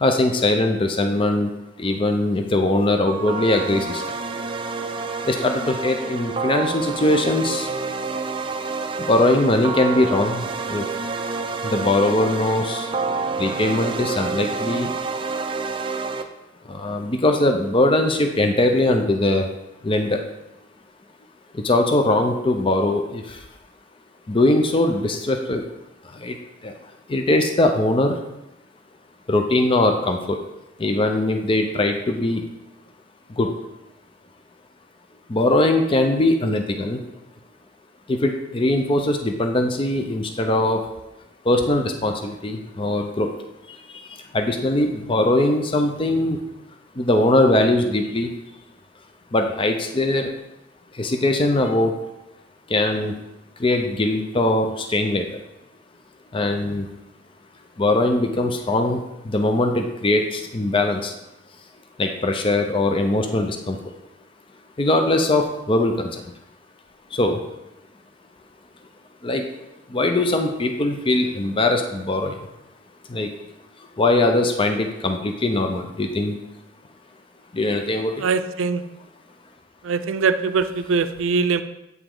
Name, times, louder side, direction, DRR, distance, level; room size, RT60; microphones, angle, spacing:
voice 1, 0.0-1.5 1.8-4.0 5.2-7.7 9.1-10.9 11.6-12.9 13.4-14.9 16.7-19.5 19.8-20.2 21.5-23.4 24.3-25.6 26.2-26.4 26.6-26.7 27.1-28.2 29.3-30.4 30.8-32.4 33.4-33.5 35.3-37.0 38.1-40.8 41.5-43.3 43.7-44.0 44.3-46.4 47.0-48.3 49.3-50.3 51.0-51.9 52.7-53.1 53.6-55.2 56.3-56.9 57.8-59.0 59.2-61.1 62.0-63.8 64.8-66.2 67.1-67.4 69.2-69.5 69.9-72.4 73.1-73.3 74.0-76.4 77.5-78.1, left 2 dB, 25° left, 5 dB, 0.5 m, -21 dB
sound 1, 3.1-16.2, right 4 dB, 25° right, 0.4 m, -28 dB
voice 2, 78.2-78.8 79.8-81.6, right 5 dB, 90° right, 11 dB, 0.4 m, -22 dB
7.9 x 4.9 x 3.8 m, 0.92 s
head